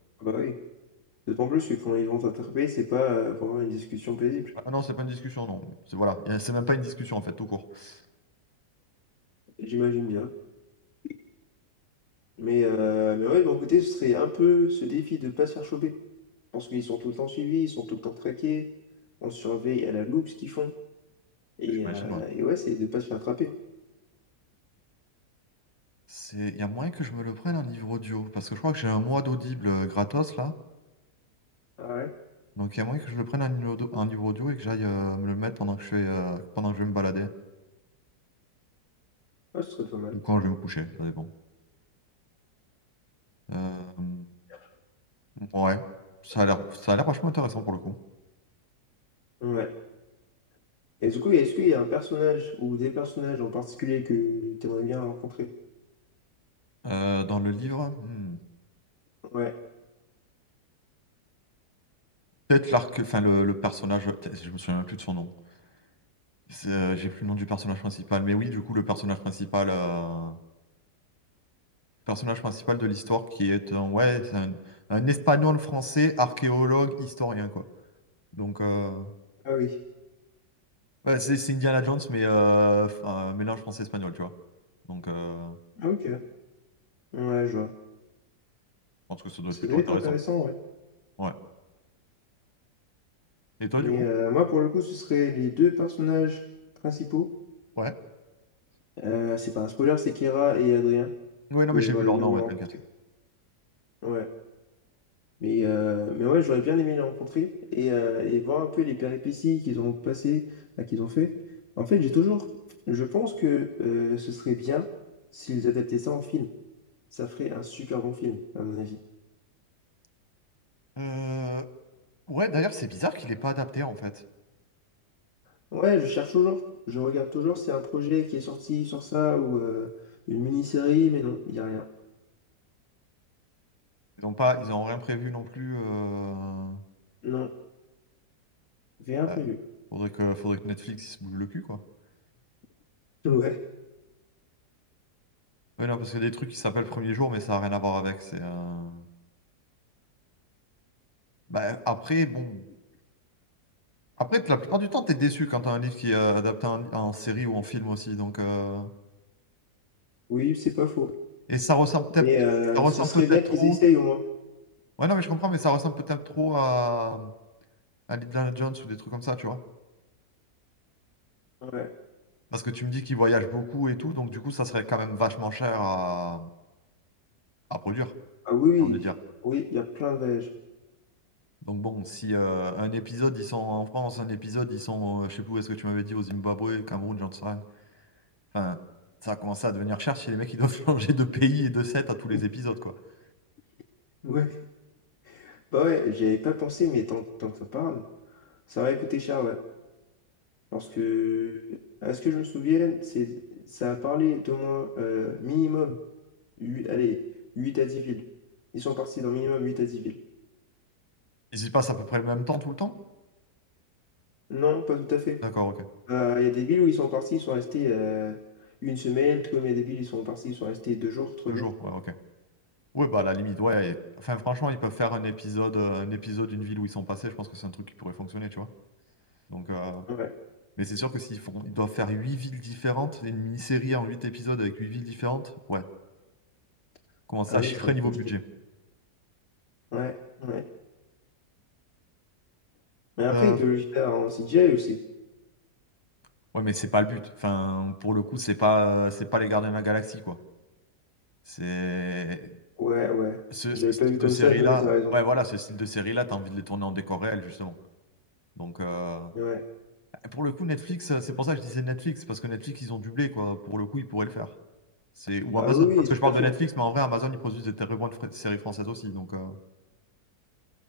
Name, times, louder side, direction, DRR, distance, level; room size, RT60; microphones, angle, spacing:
voice 1, 0.2-0.6 1.3-4.5 9.6-10.3 12.4-15.9 16.5-18.7 19.2-20.7 21.6-23.5 31.8-32.1 39.5-40.2 44.5-44.6 49.4-49.7 51.0-55.5 59.3-59.5 79.4-79.8 85.8-86.2 87.1-87.7 89.5-90.6 93.8-96.4 96.8-97.3 99.0-101.1 101.7-102.5 104.0-104.3 105.4-111.3 111.8-112.5 112.9-114.9 115.3-116.5 117.1-119.0 125.7-126.6 126.9-129.9 130.3-131.9 137.2-137.5 139.1-139.6 143.2-143.6 160.3-161.1 162.2-164.2 171.6-171.9 178.5-179.1 179.4-180.5 192.3-192.4 194.2-194.6 195.3-198.0 198.7-199.6 200.7-206.0 206.6-207.2 207.6-208.2 208.7-210.2 214.5-215.4 216.1-218.4 218.8-221.7 230.1-230.3 237.5-237.9 239.9-240.6 243.2-245.0 252.8-253.4 253.7-255.1 259.3-259.7 265.6-266.5, left 7 dB, 50° left, 9 dB, 1.3 m, -26 dB
voice 2, 4.7-8.0 21.8-22.2 26.1-30.5 32.6-37.3 40.2-41.3 43.5-44.3 45.4-45.8 46.2-48.0 56.8-58.4 62.5-65.3 66.5-70.4 72.1-77.6 78.3-79.1 81.0-84.3 84.9-85.6 89.1-90.0 91.2-91.4 93.6-94.1 97.8-97.9 101.5-102.6 121.0-121.7 122.3-124.1 134.2-136.8 139.2-139.4 139.9-141.8 145.8-149.0 151.5-152.6 154.2-158.9 161.5-162.3 162.7-163.8 165.0-167.3 168.1-169.6 172.5-176.5 177.7-178.1 178.8-179.1 181.7-187.6 188.5-188.8 189.2-192.9 211.5-212.9 215.4-215.7 221.5-222.1 222.9-228.7 229.5-230.0 230.8-235.4 235.7-235.9 237.3-238.4 243.3-243.6 246.5-250.4 251.5-252.5 253.5-253.8 254.2-254.8 255.1-257.7 258.6-259.3 260.3-264.5 265.2-269.6, left 1 dB, 20° left, 8 dB, 0.8 m, -27 dB
29.5 x 17.0 x 7.1 m, 1.1 s
omnidirectional pair, 1.8 m